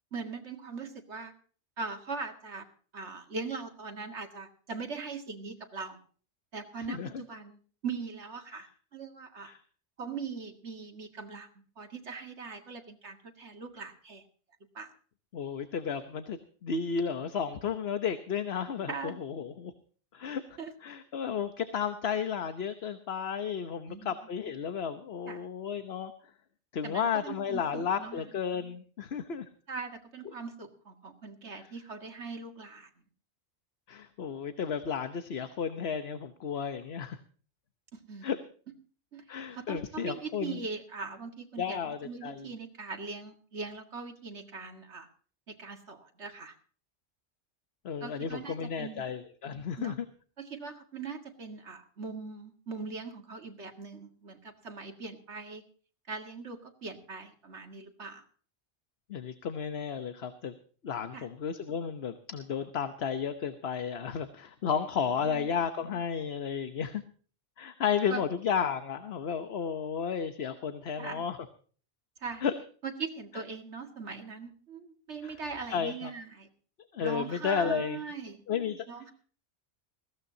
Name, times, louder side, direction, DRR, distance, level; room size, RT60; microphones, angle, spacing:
voice 1, 0.1-1.3 1.8-2.7 2.9-6.0 6.5-9.5 10.0-11.5 11.8-14.2 14.7-14.9 18.9-19.2 20.6-20.7 23.9-24.2 25.3-25.5 26.8-28.3 29.7-32.9 37.9-38.3 39.1-39.2 39.5-45.1 45.5-46.6 48.0-49.1 49.8-50.0 50.4-55.6 56.1-58.2 61.1-61.3 65.2-65.5 68.1-68.2 71.0-71.3 72.2-72.4 72.8-76.5 77.0-78.4 78.9-79.1, right 4 dB, 75° right, 4 dB, 2.3 m, -41 dB
voice 2, 15.3-19.7 20.1-26.1 26.7-29.4 33.9-37.2 38.2-38.4 39.3-40.6 41.6-42.5 47.8-50.0 59.1-60.5 60.8-67.0 67.6-71.4 72.4-72.5 75.2-75.3 75.7-76.1 76.9-78.0 78.5-78.9, left 7 dB, 65° left, 10 dB, 1.2 m, -33 dB
20.5 x 15.5 x 2.8 m, 0.42 s
omnidirectional pair, 1.2 m